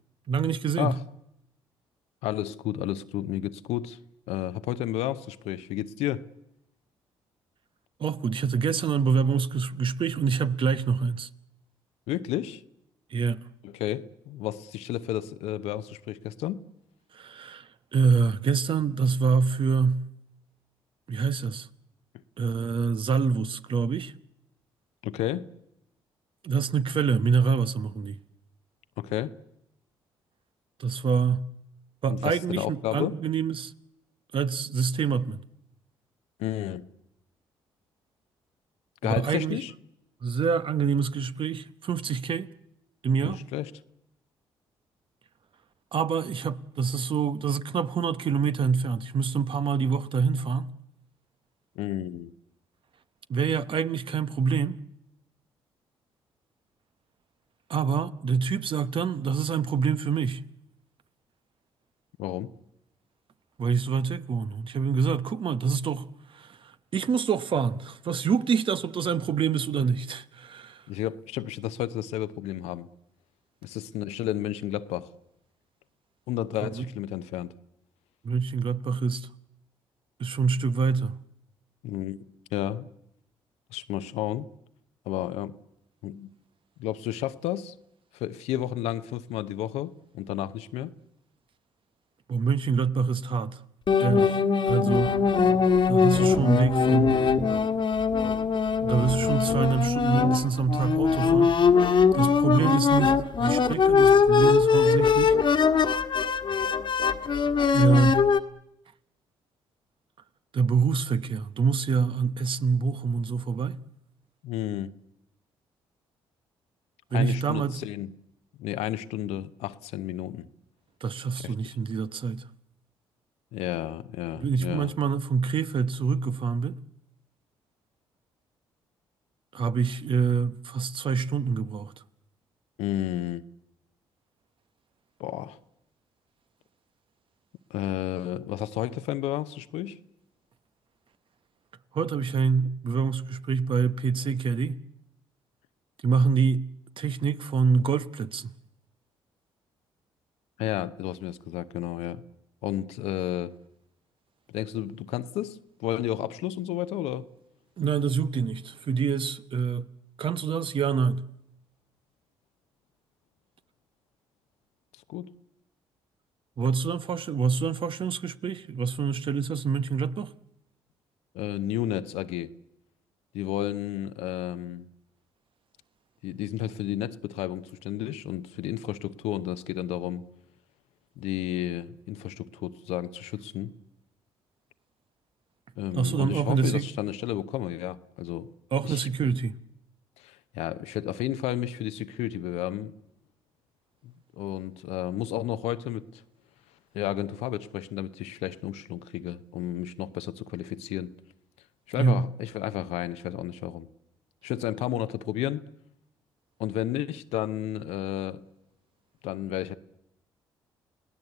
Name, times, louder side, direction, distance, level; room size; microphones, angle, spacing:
voice 1, 0.3-1.0 8.0-11.3 13.1-13.4 17.1-20.1 21.1-21.7 22.4-24.1 26.4-28.2 30.8-31.5 32.0-33.7 34.3-35.4 39.0-39.6 40.2-42.5 43.0-43.4 45.9-50.7 53.3-54.8 57.7-60.4 63.6-70.8 76.6-76.9 78.2-79.3 80.2-81.1 92.3-93.6 94.0-94.4 94.7-95.1 95.9-97.2 98.8-101.8 102.1-105.4 107.7-108.2 110.5-113.8 117.1-117.8 121.0-122.4 124.4-126.8 129.5-131.9 141.9-144.8 146.0-146.7 147.0-148.5 157.8-159.9 160.2-161.3 166.6-170.3 185.9-186.9 188.7-189.6 202.0-202.3, right 6 dB, 55° right, 1.1 m, -26 dB
voice 2, 2.2-4.0 4.3-6.3 12.1-12.6 13.6-16.6 25.0-25.5 29.0-29.3 32.1-33.2 36.4-36.9 39.0-39.7 43.2-43.7 51.8-52.3 62.2-62.5 70.9-72.9 73.6-75.1 76.3-77.5 81.8-82.2 82.5-82.9 83.7-84.5 85.1-85.6 86.0-86.3 86.8-87.7 88.1-90.9 114.4-114.9 117.1-118.1 118.6-120.5 121.4-121.5 123.5-124.9 132.8-133.4 135.2-135.6 137.7-140.0 150.6-152.2 152.6-153.5 154.5-157.3 164.9-165.3 171.3-172.5 173.3-174.9 176.2-180.2 181.2-183.7 185.8-188.5 188.8-189.1 190.2-192.9 194.0-196.2 196.9-201.1 201.9-203.9 204.4-205.6 206.6-208.4 209.2-209.8, left 13 dB, 85° left, 0.9 m, -32 dB
sound 1, 93.9-108.4, left 6 dB, 50° left, 1.5 m, -22 dB
29.5 x 18.0 x 8.1 m
supercardioid pair, 60°, 11 cm